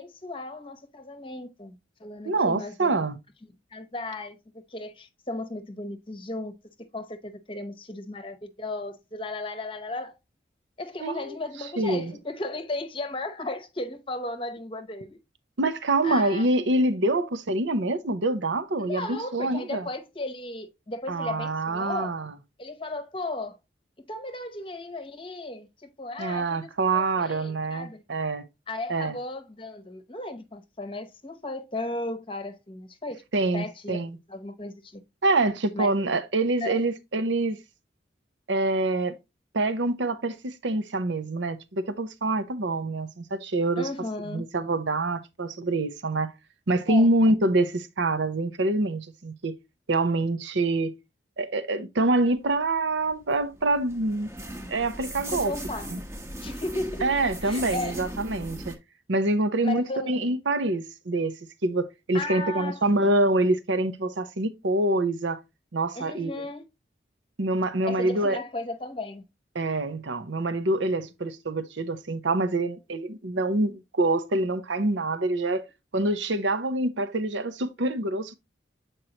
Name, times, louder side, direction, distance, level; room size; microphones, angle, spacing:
voice 1, 0.0-3.0 3.7-4.4 4.7-6.5 6.9-10.1 10.8-15.2 16.0-16.5 18.8-22.2 22.6-23.6 24.1-28.0 28.7-34.0 34.3-35.0 35.7-35.9 36.6-36.8 43.8-44.5 46.9-47.1 55.3-55.9 56.4-57.1 57.4-58.0 59.6-60.2 62.1-63.0 66.0-66.7 67.8-69.2, left 2 dB, 30° left, 0.9 m, -35 dB
voice 2, 2.3-3.2 11.0-11.4 11.8-12.1 15.6-19.9 21.1-22.3 26.2-28.4 28.9-29.2 33.3-34.2 35.2-37.6 38.5-39.2 39.5-43.9 44.3-46.3 46.7-49.6 49.9-50.9 51.4-54.3 54.7-55.5 55.9-56.0 57.0-58.7 59.1-61.3 61.6-65.4 65.7-66.4 67.4-68.4 69.5-75.7 75.9-78.4, right 2 dB, 90° right, 0.8 m, -26 dB
sound 1, 52.8-58.8, right 1 dB, 15° right, 0.9 m, -38 dB
7.7 x 4.6 x 2.9 m
head